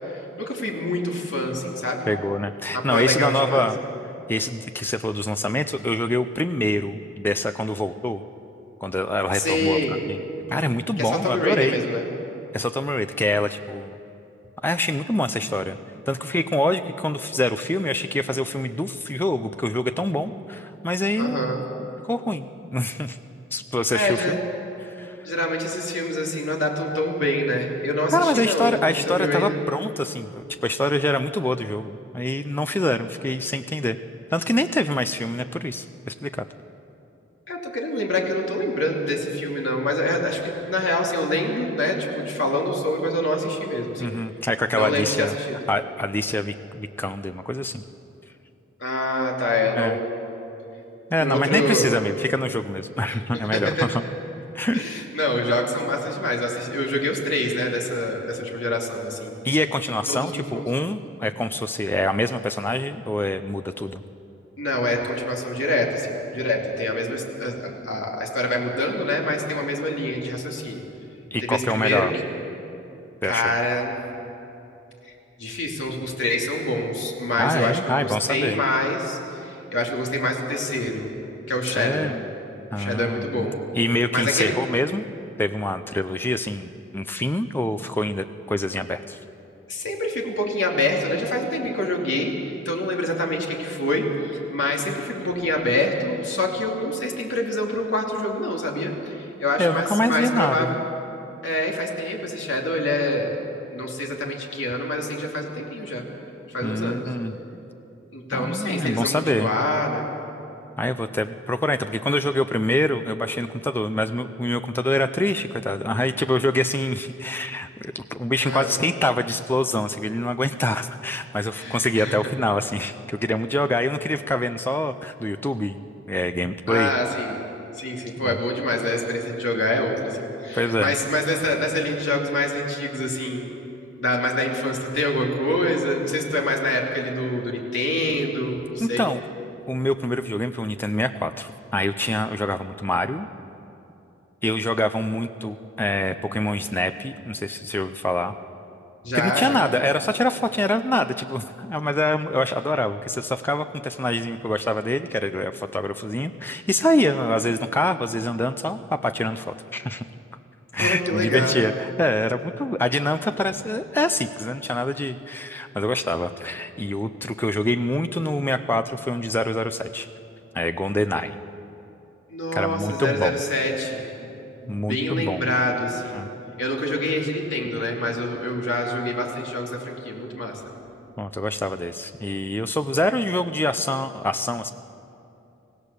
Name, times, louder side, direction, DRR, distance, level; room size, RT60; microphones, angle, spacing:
voice 1, 0.1-2.1 2.7-3.6 9.3-10.0 11.0-12.0 21.2-21.6 23.9-24.4 25.2-28.8 29.1-29.6 37.5-44.1 44.7-45.6 48.8-50.2 51.2-51.9 53.1-53.2 53.5-53.9 54.7-59.4 60.1-60.6 64.6-70.8 71.4-72.1 73.2-73.9 75.4-81.1 81.5-82.1 82.8-83.6 84.1-84.5 89.7-92.3 92.7-100.8 101.4-103.3 103.7-106.0 106.5-107.0 108.1-110.0 118.4-118.8 121.5-122.2 126.7-127.4 127.8-133.5 134.0-139.0 149.0-149.6 160.8-161.6 172.3-174.3 174.6-176.2 176.6-180.5, left 1 dB, 85° left, 0 dB, 2.8 m, -25 dB
voice 2, 2.1-3.8 4.3-8.2 8.8-9.8 10.1-10.2 10.5-11.8 12.5-14.0 14.6-15.8 16.1-21.4 22.1-23.2 23.5-24.4 24.8-25.2 28.1-34.0 34.3-36.4 44.0-45.3 45.7-47.8 49.7-50.0 51.1-54.0 54.5-54.8 59.4-64.0 71.3-72.1 73.2-73.5 77.4-78.6 81.7-82.2 82.7-83.5 83.7-85.0 85.4-89.2 99.6-100.8 106.6-107.3 108.3-109.5 110.8-126.9 128.2-128.4 130.5-130.9 138.8-139.2 139.7-143.3 144.4-148.3 149.1-159.4 159.7-160.0 160.7-170.1 170.5-171.3 172.5-173.4 174.7-175.5 176.1-176.3 181.2-184.7, left 1 dB, 10° left, 10 dB, 0.5 m, -25 dB
25.0 x 17.0 x 6.9 m, 2.8 s
head